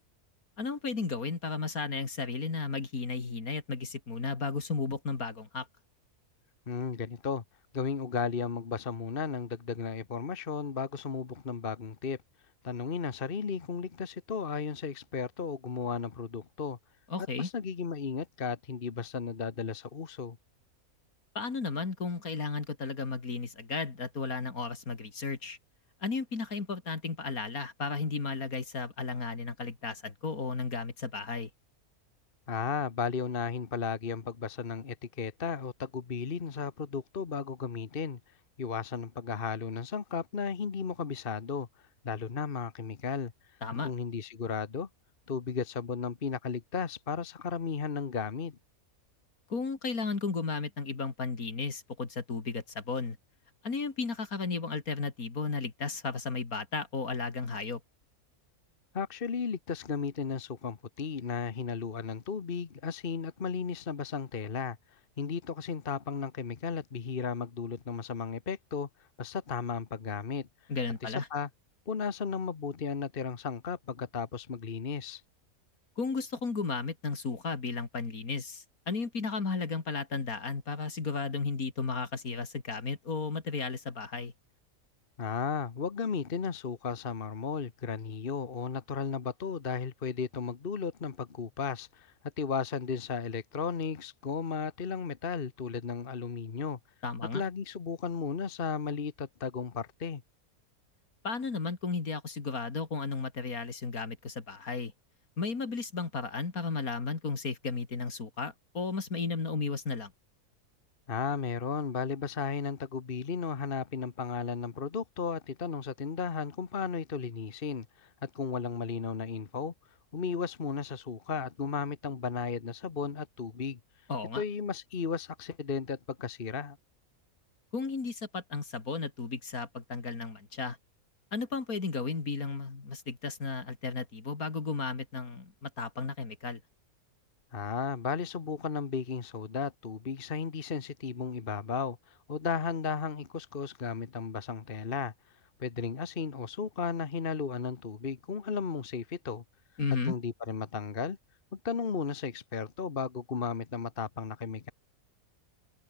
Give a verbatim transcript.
Ano ang pwedeng gawin para masanay ang sarili na maghinay-hinay at mag-isip muna bago sumubok ng bagong hack? Hmm, ganito. Gawing ugali ang magbasa muna ng dagdag na impormasyon bago sumubok ng bagong tip. Tanungin ang sarili kung ligtas ito ayon sa eksperto o gumawa ng produkto. At mas Okay. nagiging maingat ka at hindi basta nadadala sa uso. Paano naman kung kailangan ko talaga maglinis agad at wala ng oras mag-research? Ano yung pinaka-importanting paalala para hindi malagay sa alanganin ng kaligtasan ko o ng gamit sa bahay? Ah, bali unahin palagi ang pagbasa ng etiketa o tagubilin sa produkto bago gamitin. Iwasan ang paghahalo ng sangkap na hindi mo kabisado, lalo na mga kemikal. At Tama. kung hindi sigurado, tubig at sabon ng pinakaligtas para sa karamihan ng gamit. Kung kailangan kong gumamit ng ibang panlinis bukod sa tubig at sabon, ano yung pinakakaraniwang alternatibo na ligtas para sa may bata o alagang hayop? Actually, ligtas gamitin ng sukang puti na hinaluan ng tubig, asin at malinis na basang tela. Hindi ito kasing tapang ng kemikal at bihira magdulot ng masamang epekto basta tama ang paggamit. At Ganun isa pala. pa, punasan ng mabuti ang natirang sangkap pagkatapos maglinis. Kung gusto kong gumamit ng suka bilang panlinis, ano yung pinakamahalagang palatandaan para siguradong hindi ito makakasira sa gamit o materyales sa bahay? Ah, huwag gamitin ang suka sa marmol, granillo o natural na bato dahil pwede itong magdulot ng pagkupas at iwasan din sa electronics, goma at ilang metal tulad ng aluminyo Tama at nga. laging subukan muna sa maliit at tagong parte. Paano naman kung hindi ako sigurado kung anong materyales yung gamit ko sa bahay? May mabilis bang paraan para malaman kung safe gamitin ng suka o mas mainam na umiwas na lang? Ah, meron. Bale basahin ang tagubilin o hanapin ang pangalan ng produkto at itanong sa tindahan kung paano ito linisin. At kung walang malinaw na info, umiwas muna sa suka at gumamit ng banayad na sabon at tubig. Oo Ito nga. ay mas iwas aksidente at pagkasira. Kung hindi sapat ang sabon at tubig sa pagtanggal ng mancha, ano pang pwedeng gawin bilang ma- mas ligtas na alternatibo bago gumamit ng matapang na kemikal? Ah, bali subukan ng baking soda at tubig sa hindi sensitibong ibabaw o dahan-dahang ikuskus gamit ang basang tela. Pwede ring asin o suka na hinaluan ng tubig kung alam mong safe ito. At Mhm. kung di pa rin matanggal, magtanong muna sa eksperto bago gumamit ng matapang na kemikal.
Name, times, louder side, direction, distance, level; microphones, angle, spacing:
voice 1, 0.6-5.7 17.1-17.5 21.3-25.6 26.0-31.5 43.6-43.9 49.5-53.2 53.6-57.8 70.7-71.3 76.0-84.3 97.0-97.4 101.2-104.9 105.4-110.1 124.1-124.4 127.7-130.8 131.3-136.6 149.8-150.1, left 4 dB, 75° left, 3.1 m, -34 dB
voice 2, 6.7-7.4 7.7-12.2 12.6-16.8 17.4-20.4 32.5-38.2 38.6-41.7 42.0-43.3 43.7-44.9 45.3-48.6 58.9-68.9 69.2-70.5 71.0-71.5 71.9-75.2 85.2-96.8 97.3-100.2 111.1-119.7 120.1-123.8 124.3-126.8 137.5-145.1 145.6-149.4 150.1-151.2 151.5-154.7, left 6 dB, 40° left, 1.3 m, -34 dB
omnidirectional pair, 1.5 m